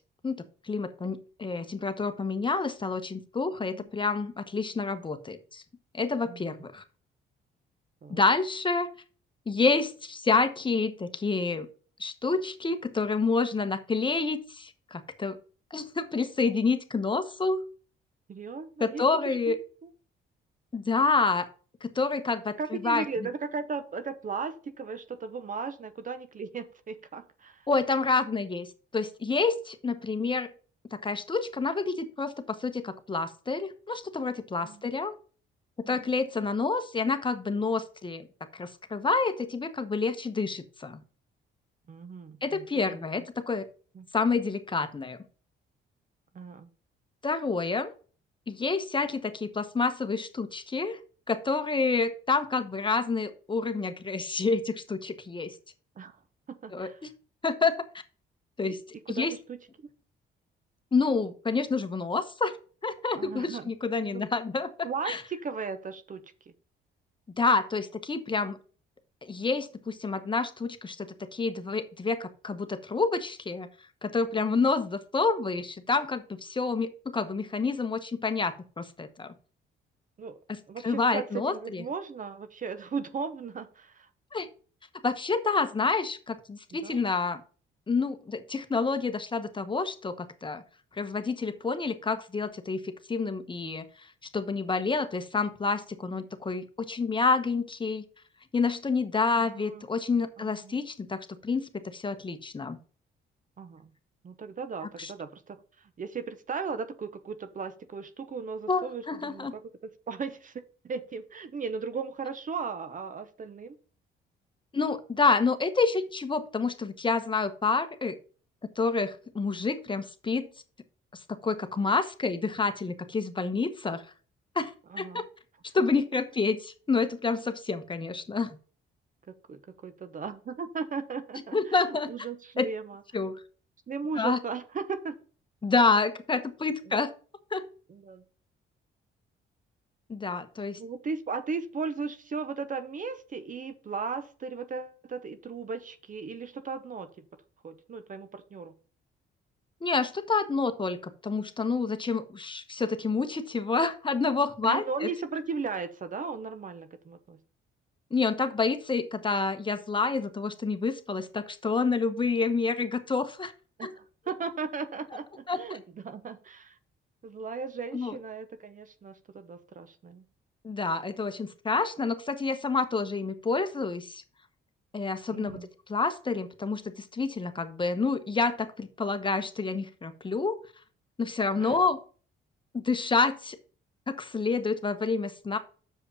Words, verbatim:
Ну, так климат, пон э, температура поменялась, стало очень сухо, это прям отлично работает. Это во-первых. Дальше есть всякие такие штучки, которые можно наклеить, как-то присоединить к носу, Серьезно? Есть такие которые штуки? да, которые как бы Как они открывают выглядят? Это какая-то это пластиковое, что-то бумажное, куда они клеятся и как? Ой, там разное есть. То есть есть, например, такая штучка, она выглядит просто, по сути, как пластырь, ну, что-то вроде Мгм. пластыря, которая клеится на нос, и она как бы ноздри так раскрывает, и тебе как бы легче дышится. Мгм. Это первое, Интересно. это такое М. самое деликатное. Ага. Второе, есть всякие такие пластмассовые штучки, которые там как бы разные уровни агрессии этих штучек есть. Э, то И есть и куда эти есть штучки? Ну, конечно же, в нос. Больше никуда не Ну, надо. пластиковые это штучки? Да, то есть такие прям есть, допустим, одна штучка, что это такие две две как как будто трубочки, которые прям в нос засовываешь, и там как бы всё ме ну, как бы механизм очень понятный, просто это Ну, вообще дышать раскрывает с этим ноздри. возможно? Вообще это удобно? Вообще, да, знаешь, как-то Да? действительно, ну, д технология дошла до того, что как-то производители поняли, как сделать это эффективным и чтобы не болело. То есть сам пластик, он он такой очень мягонький, ни на что не давит, Ага, очень ага. эластичный, так что, в принципе, это всё отлично. Ага. Ну тогда да, Так тогда да. что Просто я себе представила, да, такую какую-то пластиковую штуку в нос засовываешь и думаю: "Как вот это спать с этим?" Не, ну другому хорошо, а а остальным? Ну да, но это ещё ничего, потому что вот я знаю пары, которых мужик прям спит с такой как маской дыхательной, как есть в больницах, Ага. чтобы не храпеть. Но это прям совсем, конечно. Какой какой-то, да. Ужас Это шлема. чересчур. Шлем Да. ужаса. Да, какая-то М. пытка. Да. Да, то есть Ну ты исп а ты используешь всё вот это вместе: и пластырь вот этот, и трубочки, или что-то одно те подходит, ну, и твоему партнёру? Не, что-то одно только, потому что, ну, зачем уж всё-таки мучить его? Одного Но он не хватит. сопротивляется, да? Он нормально к этому относится? Не, он так боится, и когда я злая из-за того, что не выспалась, так что он на любые меры готов. Да. Злая Ну женщина- это, конечно, что-то, да, страшное. Да, это очень страшно. Но, кстати, я сама тоже ими пользуюсь, э, особенно вот Мгм. этим пластырем, потому что действительно, как бы, ну, я так предполагаю, что я не храплю, но всё равно дышать как следует во время сна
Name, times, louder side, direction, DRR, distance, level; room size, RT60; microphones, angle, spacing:
voice 1, 0.2-5.6 5.9-6.8 8.1-8.9 9.5-11.7 12.0-15.4 15.7-17.6 18.8-19.6 20.7-21.5 21.8-23.0 27.7-28.7 28.9-30.5 31.0-35.1 35.9-38.3 38.5-41.0 42.4-43.6 44.1-45.2 47.2-47.9 48.5-51.0 51.3-55.5 56.7-57.1 57.4-57.7 58.6-58.8 59.1-59.3 60.9-62.5 62.8-65.2 67.4-68.6 69.2-73.7 74.0-79.3 80.8-81.8 84.3-84.5 85.0-87.4 87.9-90.6 90.9-93.9 94.3-98.0 98.5-102.8 105.0-105.1 108.7-109.5 114.7-118.2 118.8-120.5 121.3-124.0 124.5-125.2 125.7-128.6 131.5-132.1 132.6-132.7 133.1-133.4 134.2-134.4 135.6-137.1 137.5-137.7 140.1-140.8 149.8-151.0 151.2-155.1 158.1-163.5 163.8-163.9 165.5-165.6 167.9-168.1 170.6-174.2 174.9-175.6 175.9-180.6 181.2-182.0 182.7-183.6 184.1-185.6, left 4 dB, 25° left, 9 dB, 1.0 m, -28 dB
voice 2, 6.3-6.7 8.0-8.2 18.3-19.5 19.8-19.9 22.6-27.7 34.6-34.9 35.8-36.2 41.9-43.0 43.9-44.1 46.3-46.7 56.0-56.2 56.5-57.0 58.7-58.8 59.1-59.9 63.1-63.7 64.1-64.2 64.8-66.2 74.4-74.7 80.2-80.4 80.7-84.1 86.7-87.0 99.4-99.8 100.4-100.8 103.6-103.9 104.2-113.8 124.9-125.2 129.5-133.0 133.9-135.2 136.9-137.0 137.9-138.2 140.8-147.2 147.6-148.7 154.6-157.4 163.8-166.8 167.2-170.2 175.3-175.7 181.5-181.8, right 5 dB, 40° right, 12 dB, 0.8 m, -37 dB
7.0 x 5.0 x 6.8 m, 0.40 s
cardioid pair, 90°, 20 cm